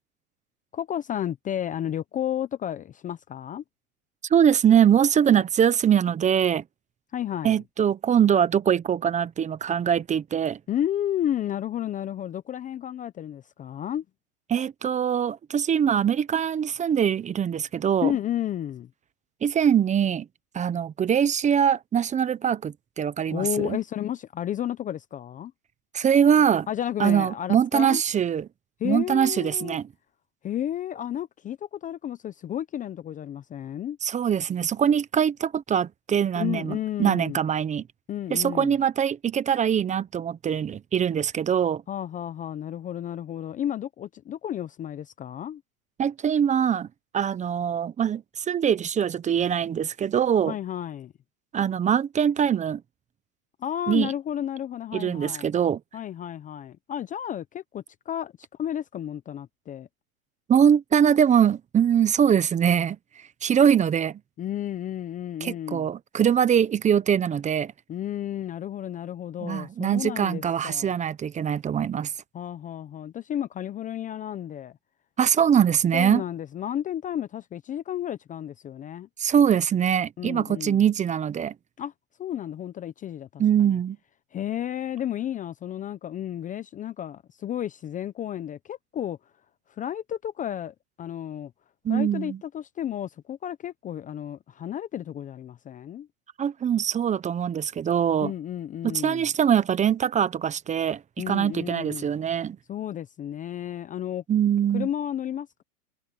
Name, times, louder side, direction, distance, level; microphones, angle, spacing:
voice 1, 0.7-3.6 7.1-7.6 10.7-14.0 18.0-18.9 23.3-25.5 26.7-28.0 28.8-29.8 30.4-34.0 36.4-37.4 38.1-38.7 41.9-45.6 50.4-51.1 53.6-55.5 55.9-58.3 58.6-59.9 64.4-65.9 67.9-70.9 72.3-74.8 75.9-79.1 80.2-80.8 81.8-81.9 82.2-83.8 84.3-89.2 89.8-91.5 91.9-96.1 98.2-99.3 101.2-102.1 102.7-104.2 104.7-105.6, left 10 dB, 15° left, 0.8 m, -32 dB
voice 2, 4.3-6.6 7.4-10.6 14.5-18.1 19.4-20.3 20.5-23.8 25.9-26.7 27.0-28.5 28.8-29.8 34.0-37.8 38.3-41.8 46.0-46.9 47.1-50.5 51.5-52.8 53.9-54.1 54.9-55.8 60.5-63.0 63.4-64.2 65.4-67.7 69.4-72.1 75.2-76.2 79.2-81.5 83.4-84.0 91.8-92.4 96.4-98.3 98.8-102.6 104.3-104.9, right 8 dB, 15° right, 1.1 m, -23 dB
hypercardioid pair, 125°, 45 cm